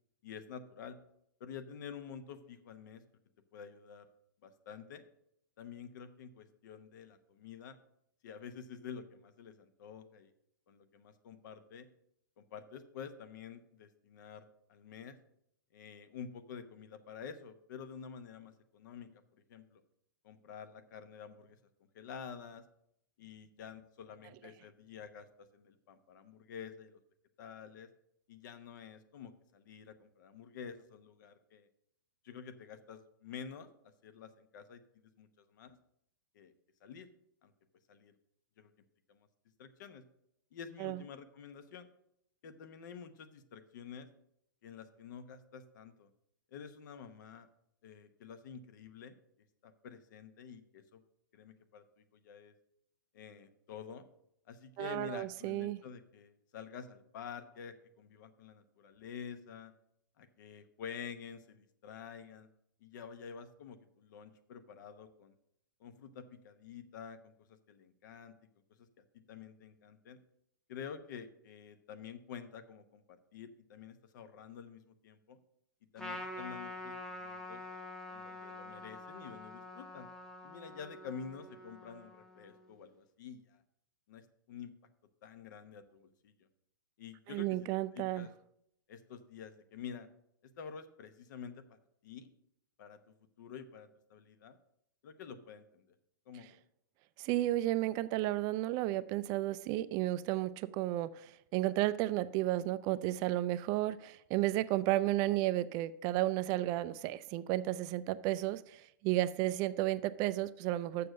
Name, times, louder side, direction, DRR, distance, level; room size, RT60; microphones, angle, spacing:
voice 1, 0.2-1.0 1.4-3.0 3.5-4.1 4.4-5.0 5.6-7.8 8.2-10.3 10.7-11.9 12.4-15.2 15.7-19.1 19.5-19.8 20.2-21.6 21.9-22.6 23.2-25.3 25.5-27.0 27.4-27.9 28.3-31.7 32.2-33.7 34.0-34.8 35.2-35.8 36.3-36.5 36.8-37.1 37.4-37.5 37.9-38.1 38.6-38.7 39.1-39.3 39.6-40.0 40.5-41.9 42.4-44.1 44.6-46.1 46.5-47.5 47.8-49.2 49.6-51.0 51.3-52.5 53.1-54.0 54.5-59.7 60.2-62.5 62.8-65.3 65.8-67.3 67.7-68.3 68.8-70.2 70.7-75.4 75.9-77.6 78.1-80.1 80.4-83.6 84.1-84.7 85.2-86.5 87.0-88.3 88.9-90.1 90.4-92.3 92.8-93.0 93.4-94.6 95.0-95.9 96.3-96.6, left 7 dB, 60° left, 10 dB, 1.0 m, -49 dB
voice 2, 54.8-55.8 87.3-88.3 97.2-111.1, right 15 dB, 35° right, 15 dB, 0.3 m, -33 dB
Trumpet, 76.0-82.7, left 2 dB, 5° left, 0.8 m, -46 dB
7.1 x 6.7 x 6.4 m, 0.76 s
hypercardioid pair, 135°, 11 cm